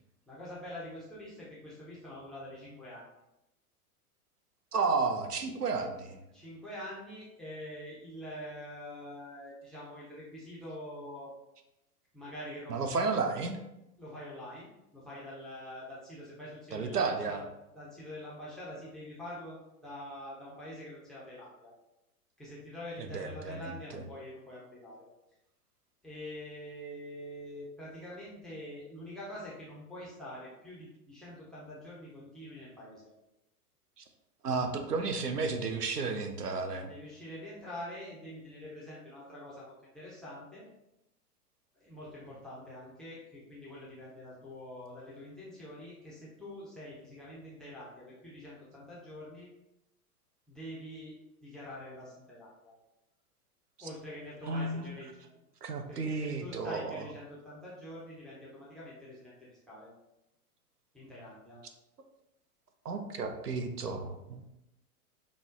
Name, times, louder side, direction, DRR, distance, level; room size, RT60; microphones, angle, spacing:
voice 1, 0.3-3.0 6.3-11.3 12.1-13.2 14.0-17.4 17.7-21.7 22.4-25.1 26.0-33.1 36.9-40.6 41.7-49.5 50.5-51.1 51.4-52.7 53.8-55.3 55.9-59.9 60.9-61.6, left 1 dB, ahead, -7 dB, 0.5 m, -45 dB
voice 2, 4.7-6.2 12.7-13.6 16.7-17.4 23.1-24.0 34.0-34.1 34.4-36.9 54.5-54.9 55.6-57.0 62.8-64.4, right 4 dB, 85° right, 6 dB, 0.6 m, -32 dB
5.9 x 2.1 x 2.4 m, 0.88 s
figure-of-eight pair, 100°, 45 cm